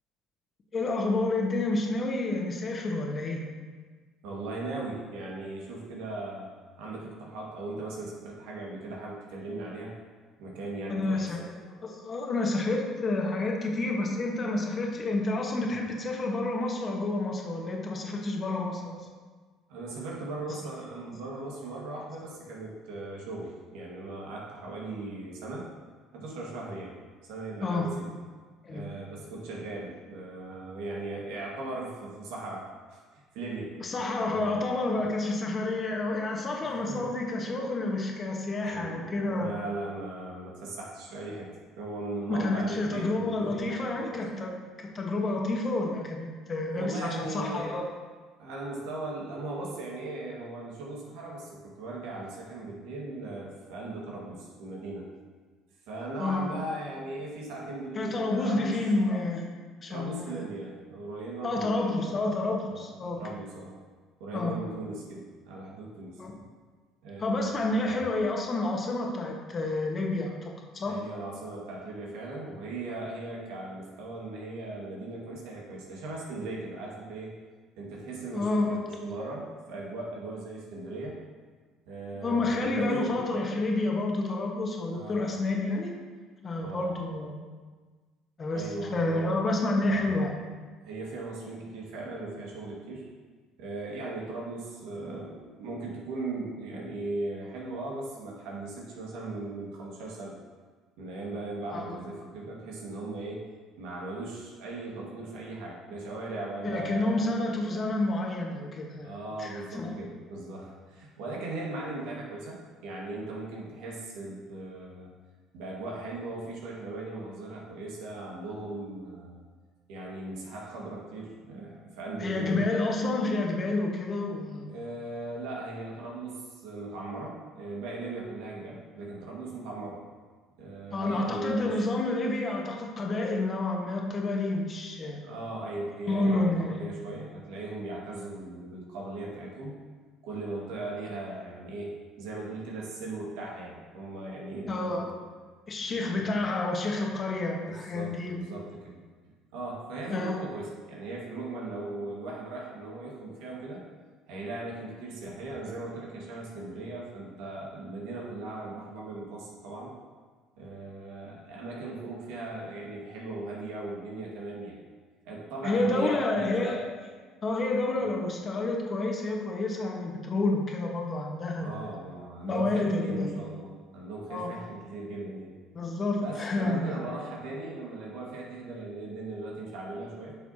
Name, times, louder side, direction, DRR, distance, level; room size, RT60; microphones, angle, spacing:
voice 1, 0.7-3.4 10.9-19.0 20.5-20.6 27.6-27.9 28.6-28.8 33.8-39.5 42.3-44.5 44.9-47.9 56.2-56.5 57.9-59.4 59.8-60.4 61.4-63.2 64.3-64.5 66.2-66.3 67.2-71.0 78.3-79.0 82.1-85.9 86.4-87.3 88.4-90.3 101.7-101.9 106.6-109.1 109.4-109.9 122.2-124.7 130.9-135.2 136.1-136.8 144.7-145.1 145.7-148.4 150.1-150.4 165.6-167.1 167.4-171.9 172.4-173.3 174.3-174.5 175.7-177.0, left 2 dB, 35° left, 0 dB, 1.4 m, -29 dB
voice 2, 4.2-9.9 10.4-11.3 19.7-25.7 26.1-28.1 28.7-32.6 32.9-33.7 34.3-34.6 36.6-37.0 38.7-41.5 41.8-44.2 46.7-47.9 48.4-55.1 55.9-58.8 59.9-62.1 62.7-62.9 63.2-63.8 64.2-66.2 67.0-67.6 70.8-77.3 77.8-81.2 81.9-83.2 84.9-85.2 86.6-86.9 88.5-89.4 90.8-93.0 93.6-100.3 101.0-103.4 103.8-107.3 109.0-115.1 115.5-119.4 119.9-122.6 124.7-130.0 130.6-131.8 135.2-139.7 140.2-145.2 145.9-146.3 147.7-149.0 149.5-153.8 154.3-159.9 160.6-164.8 165.3-166.8 167.9-168.1 171.6-175.5 176.2-180.3, right 2 dB, 75° right, -3 dB, 1.8 m, -38 dB
9.4 x 5.8 x 2.9 m, 1.4 s
supercardioid pair, 75°, 0 cm